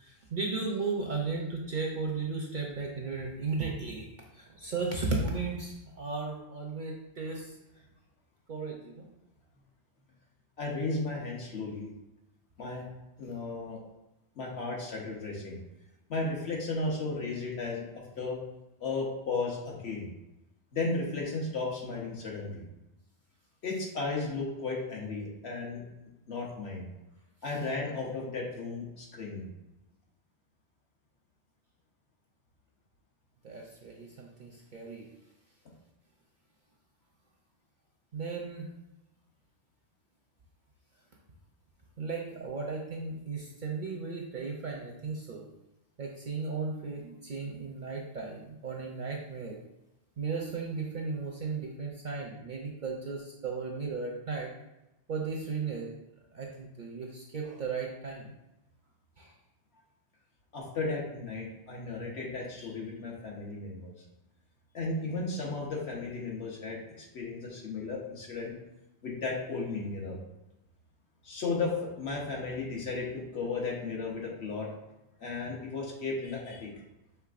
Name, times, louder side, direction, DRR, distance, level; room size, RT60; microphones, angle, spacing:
voice 1, 0.0-4.1 4.3-7.6 8.5-9.0 33.4-35.1 38.1-38.7 42.0-45.4 46.0-49.6 50.2-54.5 55.1-55.9 56.3-58.3 59.2-59.3, right 4 dB, 55° right, -1 dB, 0.6 m, -35 dB
voice 2, 10.6-11.9 12.6-12.8 13.2-13.8 14.3-15.6 16.1-18.4 18.8-20.1 20.7-22.6 23.6-25.8 26.3-26.9 27.4-29.5 60.5-63.9 64.7-68.5 69.0-70.2 71.2-74.7 75.2-76.7, left 3 dB, 65° left, -2 dB, 1.2 m, -34 dB
5.7 x 3.4 x 2.4 m, 0.94 s
omnidirectional pair, 1.3 m